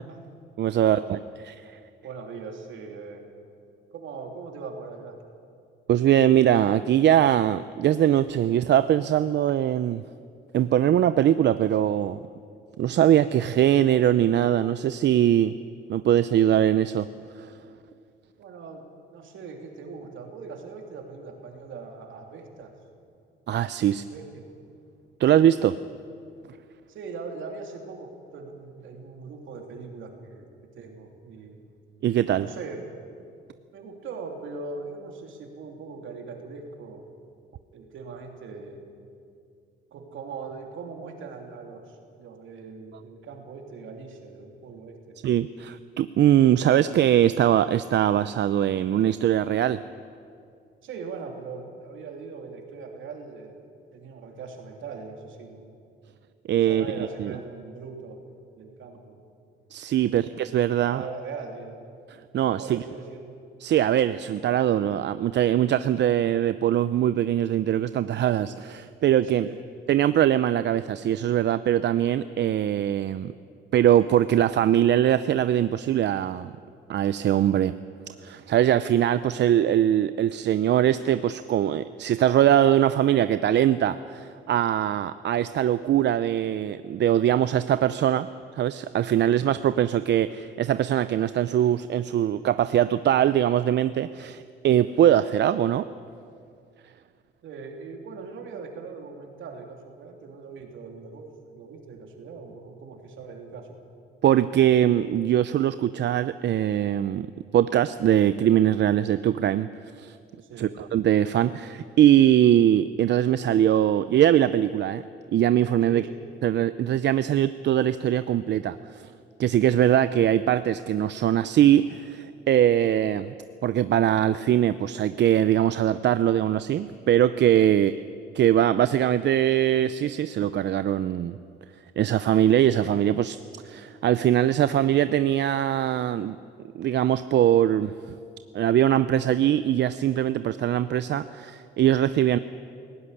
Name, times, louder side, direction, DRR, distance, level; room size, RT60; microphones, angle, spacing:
voice 1, 0.6-1.8 5.9-10.0 10.5-12.2 12.8-15.6 15.9-17.1 17.4-17.5 23.5-24.0 25.2-25.7 32.0-32.5 45.2-49.8 56.5-56.9 57.2-57.3 59.7-61.0 62.3-62.8 63.6-69.5 69.9-73.3 73.7-76.5 76.9-77.7 78.2-88.3 88.5-95.9 104.2-107.3 107.5-109.7 110.0-110.2 110.6-115.0 115.3-116.1 116.4-119.1 119.4-123.3 123.6-127.9 128.3-131.4 132.0-133.4 133.6-136.4 136.7-138.1 138.5-142.4, right 11 dB, 60° right, 13 dB, 0.6 m, -22 dB
voice 2, 2.0-3.2 3.9-5.2 18.4-22.7 23.8-24.5 26.9-31.6 32.4-32.8 33.7-37.0 37.7-38.8 39.9-45.2 50.8-53.6 53.9-55.7 56.7-58.2 58.6-59.2 60.0-60.3 60.9-61.8 62.6-63.4 69.3-69.6 97.4-103.8 110.4-110.8 115.9-116.2 127.7-128.0, right 4 dB, 80° right, 3 dB, 3.2 m, -40 dB
18.5 x 16.5 x 10.0 m, 2.3 s
cardioid pair, 90°, 20 cm